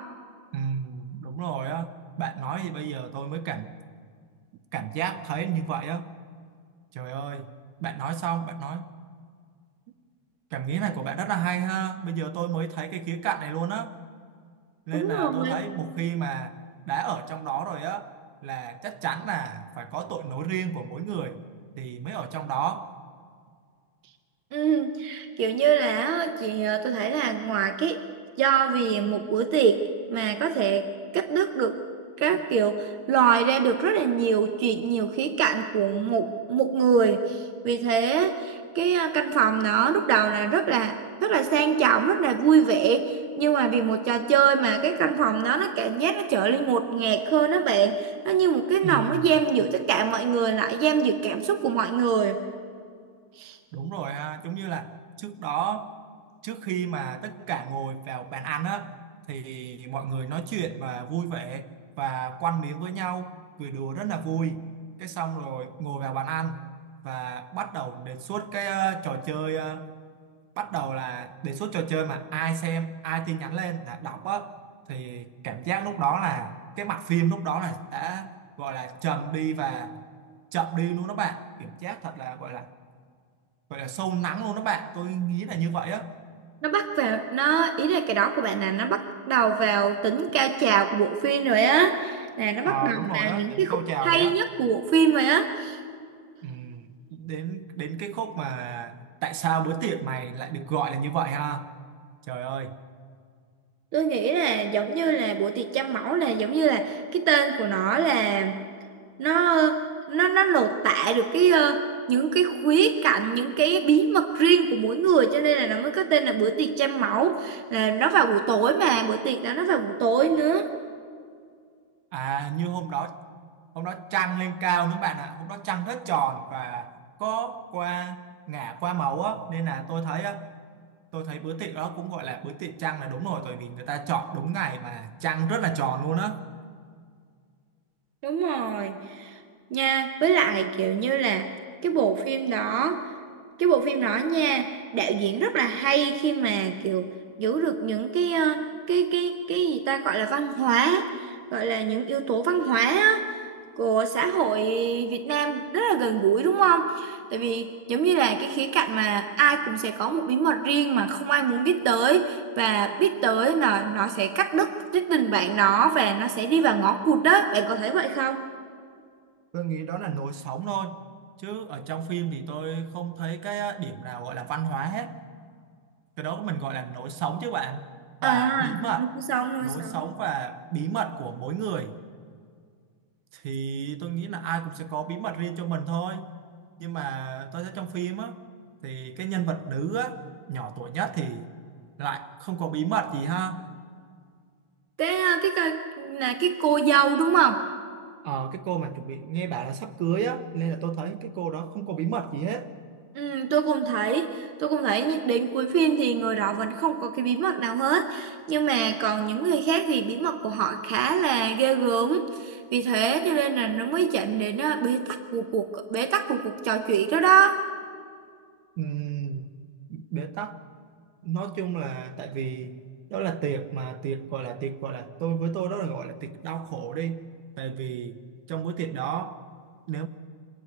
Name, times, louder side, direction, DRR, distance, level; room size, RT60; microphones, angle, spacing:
voice 1, 0.5-1.9 2.2-3.7 4.7-6.1 6.9-7.5 7.8-8.9 10.5-13.9 14.9-16.6 16.9-18.1 18.4-21.4 21.8-23.0 48.8-49.3 53.7-55.9 56.4-58.9 59.3-61.7 62.0-64.6 65.0-66.6 67.0-69.9 70.6-74.5 74.9-78.3 78.6-80.0 80.5-82.7 83.7-86.1 92.6-94.4 96.4-99.0 99.2-101.7 102.3-102.7 122.1-123.2 123.8-128.2 128.5-130.5 131.1-136.4 169.5-171.0 171.4-175.2 176.2-177.8 178.2-179.2 179.6-182.0 183.3-186.3 186.8-188.4 188.8-190.2 190.5-191.5 192.0-193.6 198.2-202.7 218.8-219.5 219.9-220.6 221.2-222.8 223.1-227.2 227.6-228.2 228.5-229.4 229.9-230.1, right 9 dB, 85° right, 12 dB, 2.4 m, -30 dB
voice 2, 14.9-15.6 24.5-28.0 28.4-29.8 30.1-31.8 32.2-52.4 53.4-53.6 86.6-95.8 103.9-108.6 109.2-109.8 110.1-111.8 112.1-120.7 138.2-139.3 139.7-141.5 141.8-143.0 143.6-147.1 147.4-153.2 153.8-168.4 178.2-179.9 195.0-197.6 203.1-217.6, right 8 dB, 70° right, 8 dB, 1.2 m, -23 dB
25.5 x 18.5 x 6.7 m, 2.2 s
omnidirectional pair, 3.4 m